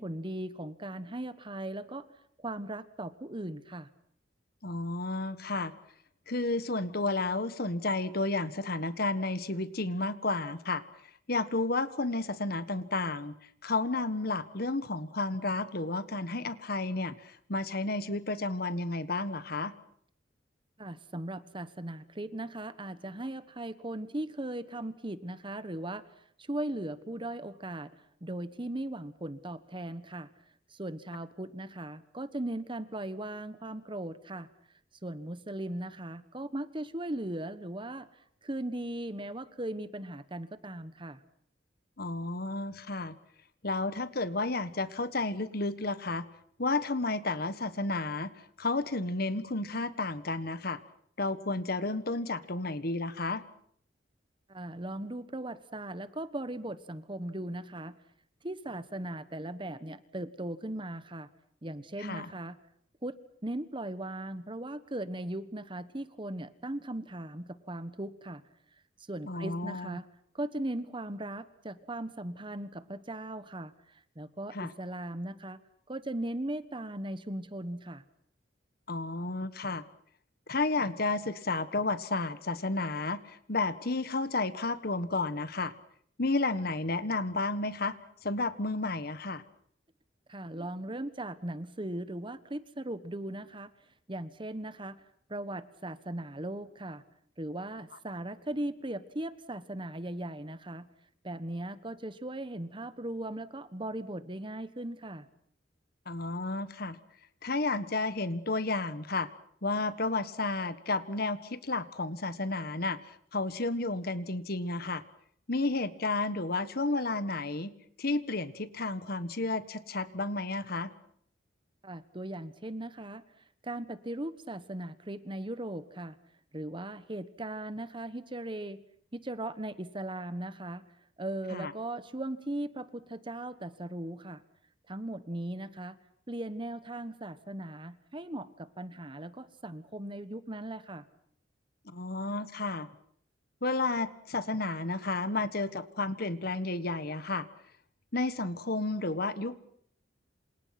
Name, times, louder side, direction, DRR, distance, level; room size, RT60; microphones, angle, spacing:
voice 1, 0.0-2.1 2.4-3.9 20.8-26.1 26.4-27.9 28.2-30.3 30.7-34.5 35.0-38.1 38.4-41.2 54.5-58.0 58.4-61.3 61.6-62.6 63.0-68.4 69.1-70.1 70.3-73.7 74.1-75.6 75.9-78.0 90.3-93.7 94.1-95.0 95.3-97.0 97.4-100.9 101.2-105.3 121.8-123.2 123.6-126.2 126.5-128.8 129.1-130.8 131.2-134.4 134.9-136.0 136.3-141.1, right 1 dB, 25° right, 13 dB, 1.3 m, -38 dB
voice 2, 4.6-5.7 6.3-10.8 11.3-13.4 13.6-19.7 42.0-43.1 43.6-46.3 46.6-50.8 51.2-53.4 62.0-62.3 69.2-70.0 74.5-74.7 78.9-79.8 80.5-85.7 86.2-88.0 88.2-89.4 106.1-107.0 107.4-109.3 109.6-115.0 115.5-117.7 118.0-120.9 131.5-131.7 141.9-142.9 143.6-147.5 148.1-149.6, left 3 dB, 55° left, 13 dB, 1.5 m, -32 dB
28.0 x 27.5 x 6.0 m, 0.65 s
head